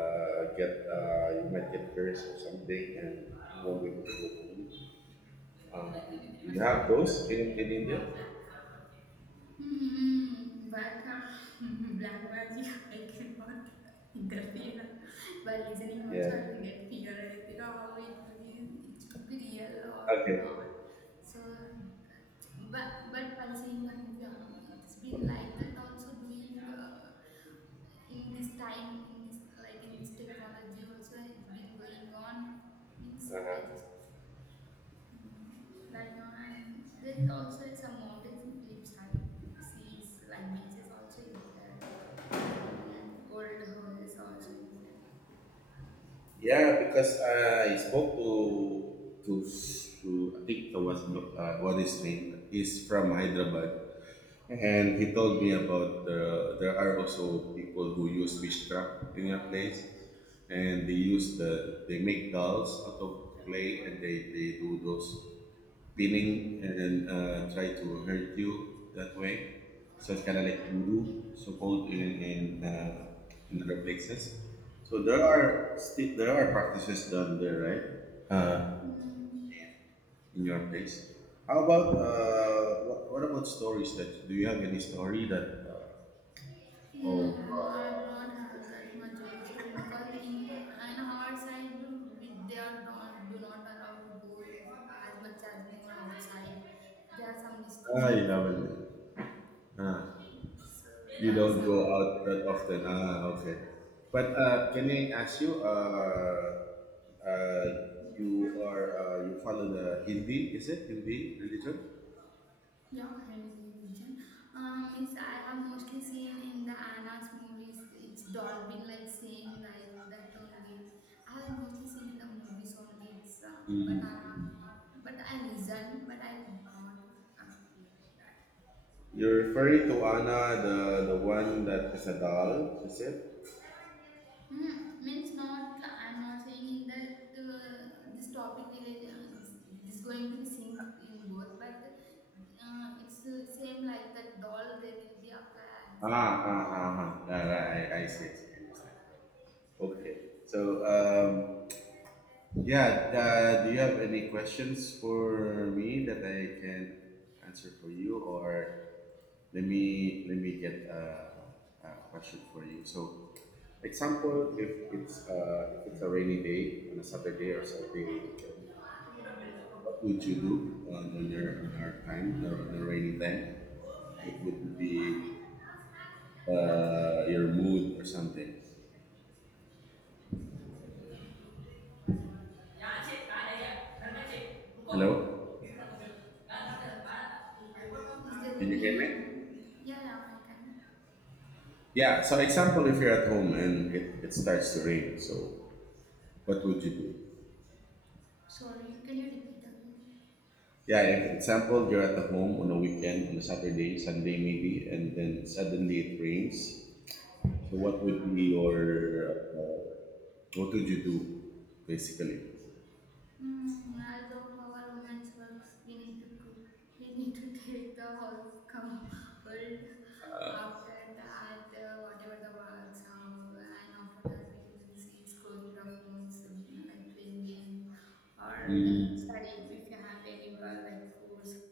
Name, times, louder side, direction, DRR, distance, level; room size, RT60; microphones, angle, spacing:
voice 1, 0.0-3.3 3.5-4.9 5.7-8.0 16.1-16.4 20.1-20.4 25.2-25.3 33.3-33.6 35.7-35.8 36.5-36.6 37.2-37.3 39.1-39.7 44.5-44.6 46.4-48.9 49.2-53.7 54.0-54.2 54.5-58.9 59.1-59.8 60.5-63.1 63.5-65.2 66.0-68.6 68.9-69.4 70.0-71.1 71.4-73.1 73.5-74.3 74.9-77.8 78.3-78.6 79.5-79.6 80.3-81.0 81.5-85.9 87.0-88.1 97.8-98.8 99.2-99.3 99.8-100.3 100.6-100.7 101.2-103.6 104.1-106.6 107.2-107.7 108.2-111.8 120.0-120.1 123.7-124.5 129.1-133.2 133.4-133.5 146.0-148.3 149.8-150.2 150.5-151.4 152.5-156.9 157.4-157.5 157.8-158.7 159.5-161.3 161.8-163.1 163.8-165.7 166.0-168.2 169.8-173.5 174.2-175.2 176.5-178.5 180.3-181.3 182.1-182.2 184.9-185.2 188.6-189.1 192.0-195.5 196.5-197.1 200.9-206.7 207.7-209.9 210.5-211.2 211.9-212.4 220.2-220.6 228.6-229.1, right 1 dB, 10° right, 1 dB, 0.4 m, -31 dB
voice 2, 1.6-2.3 3.3-3.9 4.6-5.0 5.6-6.9 7.5-8.9 9.3-13.5 14.1-22.2 22.5-32.7 33.0-33.2 33.5-33.8 35.1-35.6 35.9-39.2 39.5-41.8 42.6-45.0 45.7-45.8 49.5-49.6 50.0-50.1 51.7-51.8 56.9-57.1 57.8-57.9 58.2-58.4 59.3-59.7 63.3-63.9 64.6-65.1 66.0-66.4 69.1-69.4 69.7-70.7 71.0-71.2 71.4-72.4 73.0-73.1 73.4-74.9 78.8-79.6 82.3-82.5 83.2-83.3 85.2-85.4 86.4-98.5 100.3-101.9 102.2-103.8 104.0-104.3 105.5-105.9 108.3-109.9 112.1-112.3 112.9-128.3 133.5-146.3 148.6-149.4 149.9-150.2 151.6-152.5 163.6-163.7 164.3-164.4 164.8-165.7 167.3-169.9 170.2-170.5 171.1-172.8 173.8-176.9 177.4-177.5 179.8-179.9 180.8-185.2 185.6-190.7 191.5-191.7 196.0-196.6 197.8-197.9 198.4-200.3 207.1-208.8 213.4-216.6 217.0-231.6, equal, 60° right, 0 dB, 1.4 m, -45 dB
sound 1, 40.7-43.6 44.7-46.7 47.1-47.4 47.8-48.0, left 2 dB, 45° left, 1.0 m, -44 dB
sound 2, 161.1-161.3 162.0-162.8 165.9-166.3, left 2 dB, 85° left, 2.3 m, -54 dB
10.5 x 4.0 x 5.1 m, 1.5 s
head